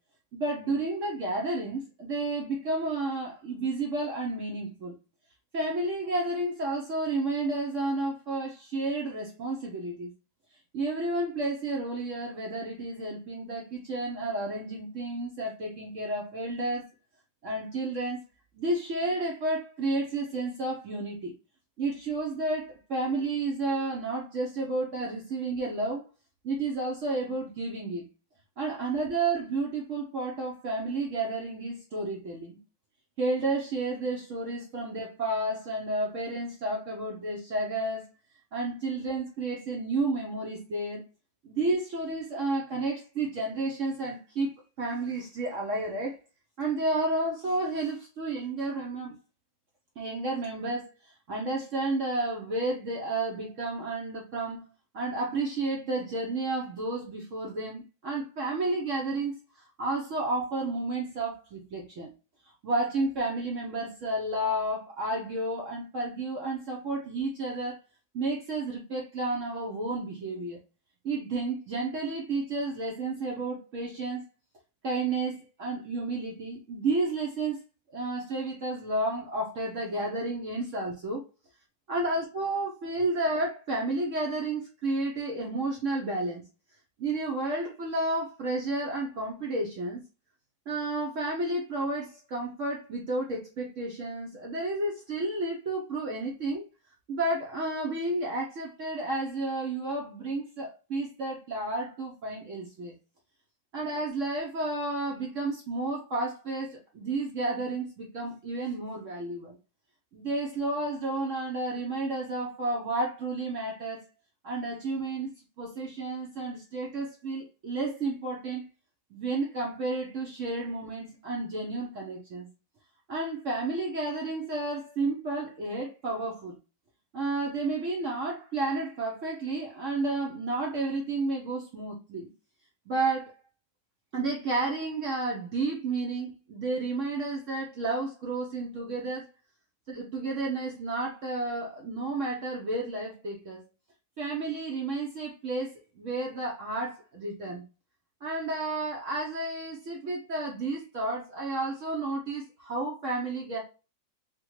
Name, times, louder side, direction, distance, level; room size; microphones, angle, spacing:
voice 1, 0.3-4.9 5.5-10.1 10.7-16.8 17.4-18.2 18.5-21.3 21.8-26.0 26.4-28.0 28.6-32.6 33.2-38.1 38.5-41.0 41.4-46.2 46.6-49.2 50.0-50.9 51.3-54.7 54.9-59.3 59.8-62.1 62.6-67.8 68.1-70.6 71.0-74.2 74.8-77.6 77.9-81.2 81.9-86.4 87.0-90.0 90.7-96.6 97.1-102.9 103.7-109.6 110.1-114.0 114.4-115.3 115.6-118.7 119.1-122.5 123.1-126.6 127.1-132.3 132.9-133.3 134.1-139.3 139.9-143.6 144.2-147.6 148.2-153.6, right 2 dB, 65° right, 0.8 m, -31 dB
3.5 x 2.2 x 3.0 m
omnidirectional pair, 2.0 m